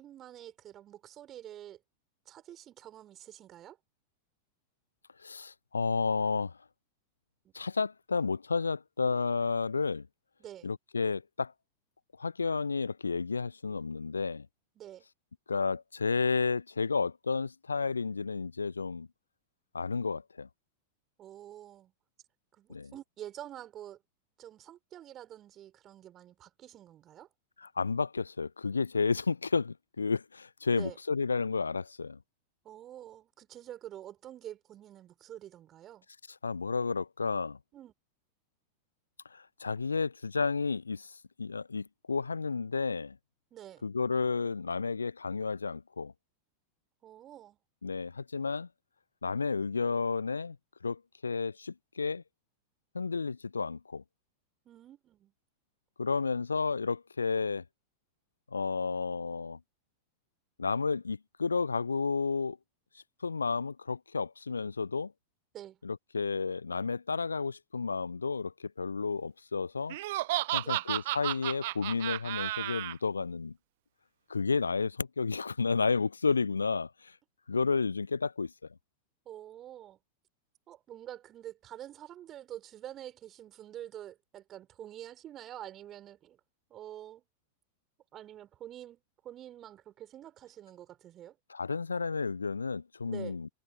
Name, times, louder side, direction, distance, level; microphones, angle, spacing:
voice 1, 0.0-1.8 2.2-3.8 7.4-7.5 10.4-10.7 14.7-15.1 21.2-21.9 22.6-24.0 24.4-27.3 30.7-31.0 32.6-36.1 37.7-37.9 43.5-43.9 47.0-47.6 54.6-55.3 65.5-65.8 70.6-70.8 79.2-80.0 80.7-86.4 86.7-87.2 88.1-91.4 93.1-93.4, right 12 dB, 30° right, 6.7 m, -47 dB
voice 2, 5.2-6.5 7.5-10.1 10.6-11.5 12.2-14.5 15.5-19.1 19.7-20.5 22.7-22.9 27.6-32.2 36.4-37.6 39.3-41.1 41.4-43.2 43.8-46.1 47.8-48.7 49.2-50.6 50.8-52.2 52.9-54.0 56.0-57.6 58.5-59.6 60.6-62.6 63.2-65.1 65.8-70.0 70.5-73.5 74.3-76.9 77.5-78.5 91.5-93.5, left 4 dB, 75° left, 0.5 m, -31 dB
Laughter, 69.9-72.9, right 18 dB, 50° right, 0.7 m, -32 dB
figure-of-eight pair, 90°, 0 cm